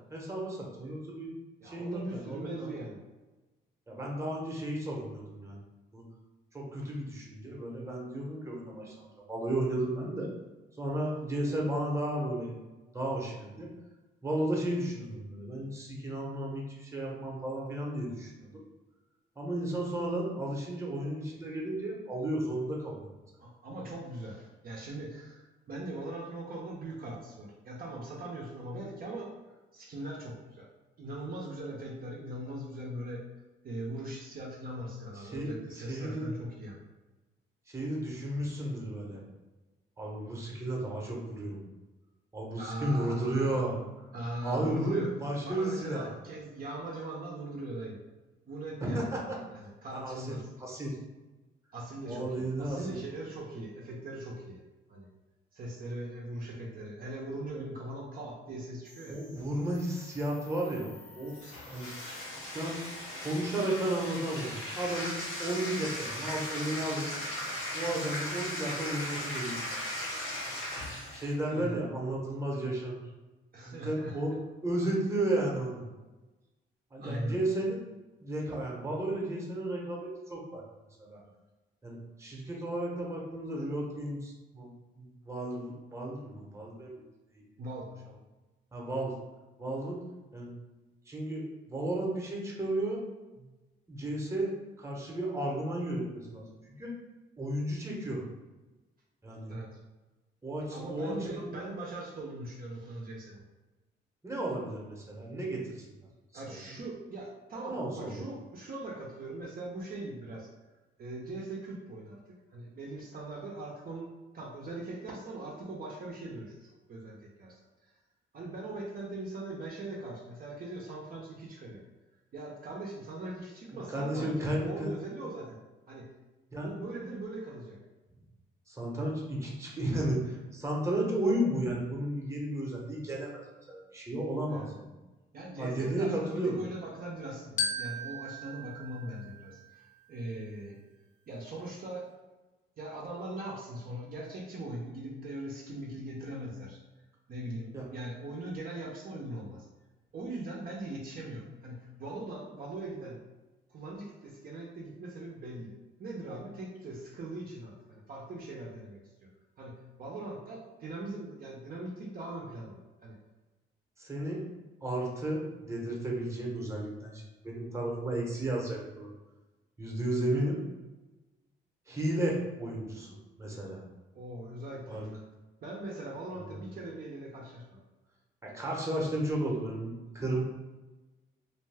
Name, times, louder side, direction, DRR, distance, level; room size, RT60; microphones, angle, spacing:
voice 1, 0.1-1.3 1.6-2.7 3.9-5.6 5.9-6.0 6.5-10.3 10.8-12.5 12.9-13.7 14.2-18.6 19.4-23.0 35.2-36.3 37.7-39.2 40.0-41.6 42.3-43.7 44.4-46.1 48.8-49.4 49.9-51.0 52.0-53.0 57.5-57.7 59.1-60.9 61.1-61.4 61.7-61.9 62.5-62.8 63.2-67.1 67.7-70.2 71.1-73.0 73.7-74.3 74.6-75.9 76.9-77.8 78.2-80.6 81.0-81.2 81.8-84.7 85.0-87.0 87.3-87.4 88.7-89.1 89.6-90.0 90.3-90.5 91.1-93.0 93.4-93.5 93.9-96.4 96.8-96.9 97.4-98.2 99.2-99.5 100.4-101.7 104.2-105.9 106.3-106.6 107.7-108.2 123.7-124.9 126.5-126.8 128.7-134.9 135.6-136.6 147.7-147.8 164.0-164.4 164.8-169.1 169.8-170.6 171.9-173.1 173.4-173.8 174.9-175.1 176.4-176.6 178.4-180.4, right 1 dB, 15° right, -2 dB, 0.8 m, -33 dB
voice 2, 1.6-3.0 23.4-29.3 29.7-30.7 31.0-33.2 33.6-36.8 42.6-43.6 44.1-45.1 45.4-48.0 48.5-49.1 49.5-50.5 51.7-54.6 54.9-55.1 55.5-59.2 71.5-71.8 73.5-74.2 77.0-77.4 87.6-88.0 99.5-99.7 100.7-103.4 106.3-110.5 111.0-114.1 114.3-117.9 118.3-121.8 122.3-125.6 125.9-126.1 126.6-127.8 134.5-134.7 135.3-140.8 141.3-142.1 142.8-146.8 147.3-149.7 150.1-153.2 153.7-155.7 156.0-159.0 159.6-163.2 174.1-175.1 175.6-177.8, right 1 dB, 45° right, -2 dB, 0.6 m, -40 dB
sound 1, 58.8-62.7, left 3 dB, 70° left, 1.5 m, -54 dB
Bathtub (filling or washing), 61.3-71.4, left 1 dB, 90° left, 1.2 m, -37 dB
Glockenspiel, 137.6-140.1, left 2 dB, 40° left, 0.4 m, -37 dB
2.6 x 2.2 x 3.3 m, 1.1 s
cardioid pair, 90°, 20 cm